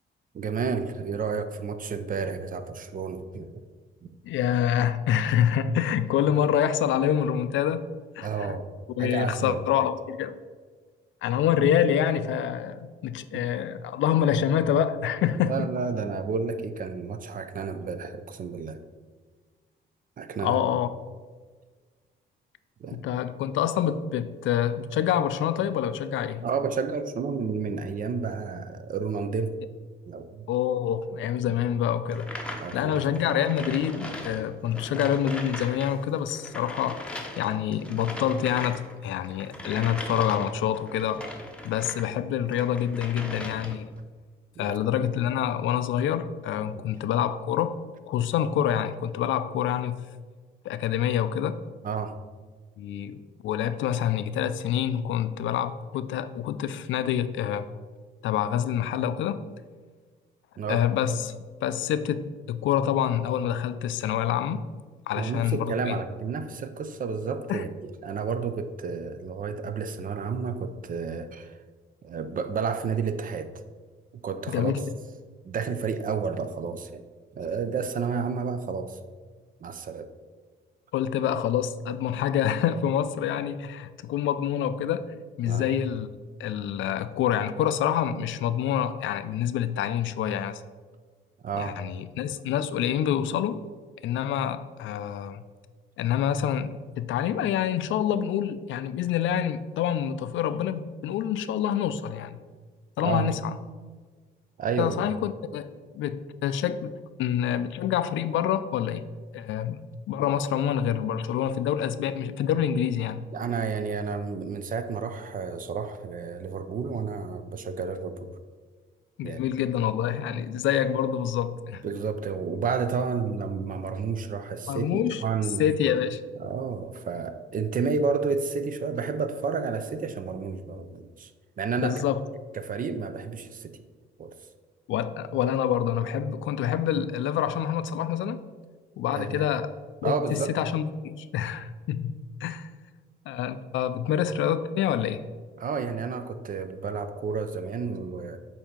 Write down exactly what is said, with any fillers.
جمال، ايه رأيك في ماتش امبارح بتاع برشلونة؟ ياه. كل مرة يحصل عليهم الريمونتادا اه، ادعى ويخسروا على طول كده. أنا هو الريال يعني ف متش... آه... اللهم لا شماتة بقى. لا لا، ده انا بقول لك ايه، كان ماتش عكنان امبارح اقسم بالله. اه عكنانة. اه. انت كنت اصلا بت... بت... بتشجع برشلونة طيب ولا بتشجع ايه؟ اه، بشجع برشلونة من, من ايام بقى رونالدينو. لو اوه ايام زمان بقى وكده. لا انا عارفين. بشجع ريال مدريد، آه، كنت بشجع ريال مدريد من زمان يعني وكده، بس صراحة يعني بطلت يعني أت- يعني اللي انا اتفرج على ماتشات وكده. بس بحب الرياضة جدا جدا يعني. آه، لدرجة إن أنا وأنا صغير آه، كنت بلعب كورة، خصوصا كورة يعني كنت بلعب كورة يعني في في أكاديمية وكده. اه، و- ولعبت مثلا يجي ثلاث سنين، وكنت بلعب وكنت وكنت في نادي آه، تبع غزل المحلة وكده. آه، اه، بس بس سبت الكورة طبعا أول ما دخلت الثانوية العامة، نفس علشان برضو الكلام، على إيه. نفس القصة بالظبط. يعني انا برضو كنت آه، لغاية قبل الثانوية العامة كنت آه، ب- بلعب في نادي الاتحاد. وكنت جميل. خلاص داخل فريق اول بقى خلاص يعني. آه، ده الثانوية العامة بقى خلاص. مع السلامة. قلت بقى خلاص أضمن حاجة في مصر يعني تكون مضمونة وكده، مش زي اه، ال- ال- الكورة. يعني الكورة صراحة مش مضمونة يعني بالنسبة للتعليم شوية يعني. اه، يعني ناس ناس قليلين بيوصلوا، انما آه انما مثلا في التعليم يعني ان شاء الله بنقول يعني باذن الله، يعني طبعا من توفيق ربنا بنقول ان شاء الله هنوصل يعني طالما اه، هنسعى. انت صحيح ايوه. كنت بتشجع بتشجع فريق بره ولا ايه؟ آه بره مصر عموما غير برشلونه، في الدوري الاسباني مش في الدوري الانجليزي يعني. انا يعني انا من ساعه ما راح صلاح ليفربول وانا بشجع ليفربول جميل يعني. جدا والله، يعني زيك برضه بالظبط. بالظبط. وبعد طبعا لما مرموش راح السيتي مرموش طبعا. السيتي يا باشا. اه، فانتمائي برضو للسيتي شويه، بحب اتفرج على السيتي عشان مرموش برضه، مع ان انا ك- بالظبط. كفريق ما بحبش السيتي خالص. ولا ولا انا برضه انا بحب كنت بحب ال- الليفر عشان محمد صلاح مثلا، وبعد اه، كده آه، قلت السيتي بالظبط. عشان مرموش. آه، انت بتمارس رياضات تانية ولا ايه؟ اه، يعني انا كنت بلعب كوره زمان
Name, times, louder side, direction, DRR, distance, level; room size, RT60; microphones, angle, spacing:
voice 1, 0.3-3.6 4.0-4.1 8.2-8.7 9.0-9.6 13.3-13.4 15.5-18.8 20.2-20.6 22.8-23.0 26.4-29.6 30.1-30.5 31.5-31.6 32.6-33.0 44.6-44.8 46.7-46.8 51.8-52.2 60.6-60.9 65.1-71.6 72.0-73.5 74.1-74.7 75.4-77.0 77.4-79.0 79.6-80.1 85.5-85.7 91.4-91.8 103.0-103.3 104.6-105.0 113.3-118.3 119.2-119.4 121.8-125.7 126.4-131.3 131.6-132.0 132.5-133.8 134.2-134.4 139.1-139.5 140.0-140.5 145.6-148.4, right 5 dB, 45° right, 10 dB, 0.5 m, -31 dB
voice 2, 4.3-7.9 8.2-8.6 9.0-10.3 11.2-15.7 20.4-20.9 22.9-26.4 30.5-37.0 37.4-41.2 41.6-43.9 44.6-47.8 48.1-50.0 50.6-51.6 52.8-57.7 58.2-59.4 60.7-61.4 61.6-64.7 65.1-66.0 67.5-67.6 74.5-74.8 80.9-85.1 85.4-86.1 86.4-90.6 91.6-93.6 94.0-95.4 96.0-102.4 103.0-103.5 104.8-105.7 105.9-106.9 107.2-109.0 109.3-113.2 119.2-121.8 124.7-125.2 125.6-126.2 131.8-132.2 134.9-138.4 139.0-139.7 140.0-142.1 142.4-142.7 143.3-145.3, left 9 dB, 75° left, 13 dB, 0.4 m, -27 dB
Table with wheels being rolled, 32.1-35.9 36.2-42.1 42.5-43.9, left 1 dB, 5° left, 0.9 m, -39 dB
7.3 x 2.7 x 5.1 m, 1.5 s
cardioid pair, 90°, 20 cm